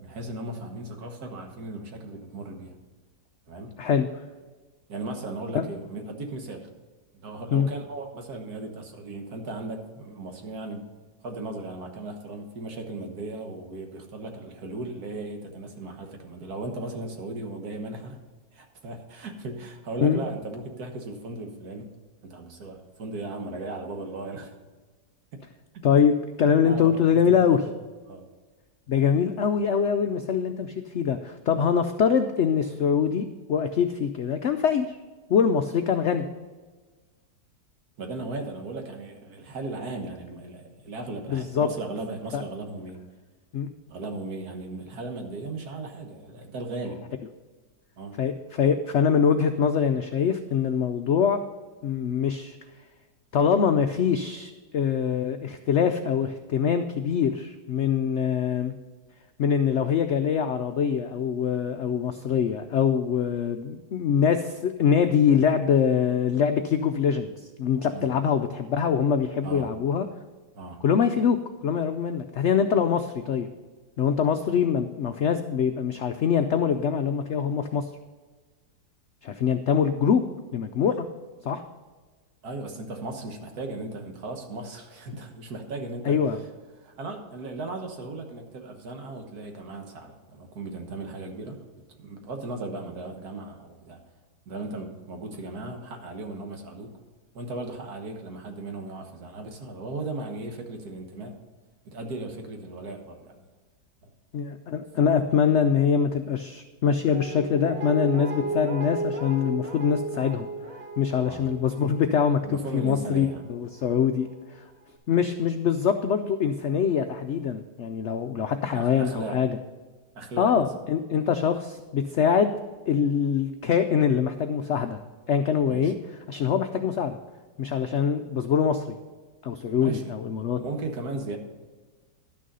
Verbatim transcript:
بحيث ان هم فاهمين ثقافتك وعارفين المشاكل اللي بتمر بيها. تمام؟ حلو. يعني مثلا اقول لك ايه، اديك مثال، لو لو كان هو مثلا من النادي بتاع السعوديين، فانت عندك مصريين يعني بغض النظر يعني مع كامل الاحترام في مشاكل ماديه وبيختار لك الحلول اللي هي تتناسب مع حالتك الماديه. لو انت مثلا سعودي وجاي منها هقول لك لا، انت ممكن تحجز في الفندق الفلاني. انت هتبص بقى الفندق يا عم، انا جاي على باب الله هنا. طيب الكلام اللي انت قلته ده جميل قوي، ده جميل قوي قوي قوي المثال اللي انت مشيت فيه ده. طب هنفترض ان السعودي، واكيد في كده، كان فقير والمصري كان غني. ما ده نواد، انا بقول لك يعني الحال العام، يعني الاغلب بالظبط. مصر اغلبها مصر اغلبهم ايه؟ اغلبهم ايه؟ يعني الحاله الماديه مش اعلى حاجه، ده الغالب. حلو. اه ف... ف... فانا من وجهة نظري انا شايف ان الموضوع مش طالما ما فيش اه اختلاف او اهتمام كبير من اه من ان لو هي جالية عربية او او مصرية او اه ناس نادي لعب لعبة ليج اوف ليجندز انت بتلعبها وبتحبها وهم بيحبوا اه يلعبوها، اه كلهم هيفيدوك، كلهم هيقربوا منك. تحديدا انت لو مصري، طيب لو انت مصري، ما ما في ناس بيبقى مش عارفين ينتموا للجامعه اللي هم فيها وهم في مصر، مش عارفين ينتموا لجروب لمجموعه، صح؟ ايوه بس انت في مصر مش محتاج ان انت انت خلاص في مصر انت مش محتاج ان انت ايوه انا اللي انا عايز اوصله لك انك تبقى في زنقه وتلاقي جماعه تساعدك لما تكون بتنتمي لحاجه كبيره، بغض النظر بقى ما ده جامعه ده ده انت موجود في جماعه حق عليهم ان هم يساعدوك، وانت برضه حق عليك لما حد منهم يقع في زنقه بيساعده. وهو ده معنى ايه فكره الانتماء، بتؤدي الى فكره الولاء برضه. انا اتمنى ان هي ما تبقاش ماشيه بالشكل ده، اتمنى ان الناس بتساعد الناس عشان المفروض الناس تساعدهم، مش علشان الباسبور بتاعه مكتوب فيه مصري او سعودي. مش مش بالظبط برضه انسانيه تحديدا، يعني لو لو حتى حيوان او حاجه، اه انت شخص بتساعد الكائن اللي محتاج مساعده ايا كان هو ايه، عشان هو محتاج مساعده، مش علشان باسبوره مصري او سعودي او اماراتي. ممكن كمان زياده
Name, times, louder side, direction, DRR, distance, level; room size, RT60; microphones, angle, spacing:
voice 1, 0.0-2.7 3.5-3.8 4.9-6.7 7.1-10.9 11.2-18.2 18.5-21.9 22.2-24.6 25.3-25.5 25.7-25.8 26.6-27.7 28.1-28.3 38.0-43.0 43.9-47.0 48.0-48.2 67.9-68.1 69.4-69.7 70.5-70.8 82.4-86.5 86.8-91.6 92.0-94.0 94.5-97.1 97.3-101.4 101.9-103.5 104.0-104.1 111.3-111.5 112.4-113.5 118.7-119.4 120.2-120.6 125.7-125.9 129.8-130.1 130.6-131.4, right 2 dB, 65° right, 4 dB, 1.7 m, -36 dB
voice 2, 25.8-27.6 28.9-35.0 35.3-36.3 41.3-41.7 42.3-42.4 43.5-43.7 48.2-51.4 51.8-52.6 53.3-58.7 59.4-67.3 67.6-70.1 70.8-73.5 74.0-77.9 79.2-80.2 80.5-81.1 81.4-81.6 86.1-86.4 104.3-110.5 111.0-114.6 115.1-119.5 120.4-122.5 122.9-125.0 125.3-125.9 126.3-127.2 127.6-129.0 129.4-130.6, left 7 dB, 80° left, 7 dB, 0.6 m, -24 dB
Guitar, 107.1-114.2 114.5-114.6, right 3 dB, 40° right, 1.4 m, -35 dB
11.5 x 6.4 x 5.4 m, 1.3 s
omnidirectional pair, 1.8 m